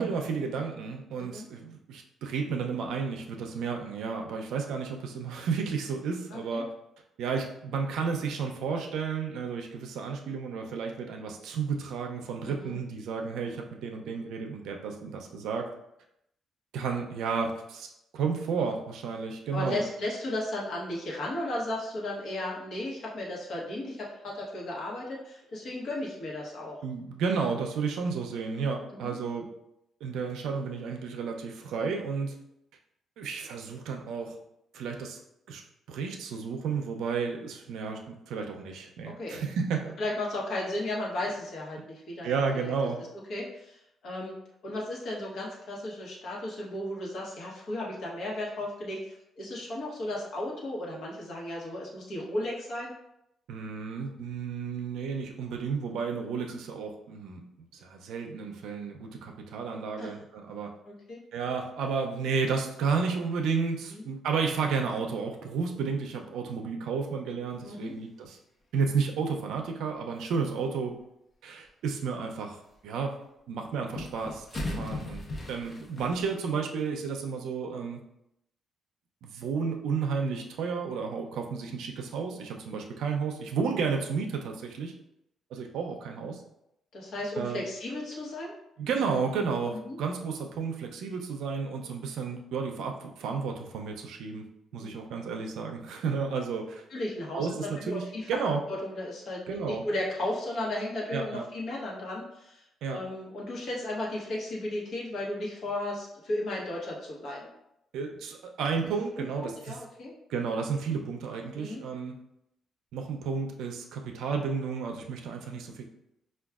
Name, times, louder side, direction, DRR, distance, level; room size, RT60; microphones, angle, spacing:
voice 1, 0.0-6.7 7.2-15.7 16.7-17.9 18.1-19.8 26.8-29.5 30.0-32.4 33.2-34.4 34.7-35.2 35.5-35.6 35.9-40.0 42.2-43.0 53.5-57.4 57.8-60.7 61.3-68.4 68.7-70.9 71.4-73.2 73.5-75.2 75.5-78.0 79.2-84.9 85.5-86.4 87.4-87.6 88.8-94.4 94.7-96.8 97.3-98.6 99.5-99.8 101.1-101.4 102.8-103.0 107.9-109.8 110.3-112.1 112.9-115.9, right 5 dB, 85° right, 3 dB, 0.4 m, -32 dB
voice 2, 6.3-6.6 12.4-12.7 19.5-26.8 29.0-29.2 39.0-39.4 40.0-44.3 44.6-52.9 60.0-60.1 60.9-61.2 63.9-64.0 67.6-67.9 74.7-74.8 86.9-88.5 89.7-90.0 94.8-94.9 96.9-98.4 98.7-107.5 109.2-110.1 111.5-111.8, left 1 dB, 65° left, -3 dB, 0.9 m, -35 dB
sound 1, 67.6-67.7 70.8-70.9 73.0-73.1 74.0-76.3, left 1 dB, 40° left, 0.5 m, -37 dB
4.4 x 2.3 x 2.3 m, 0.81 s
cardioid pair, 90°, 0 cm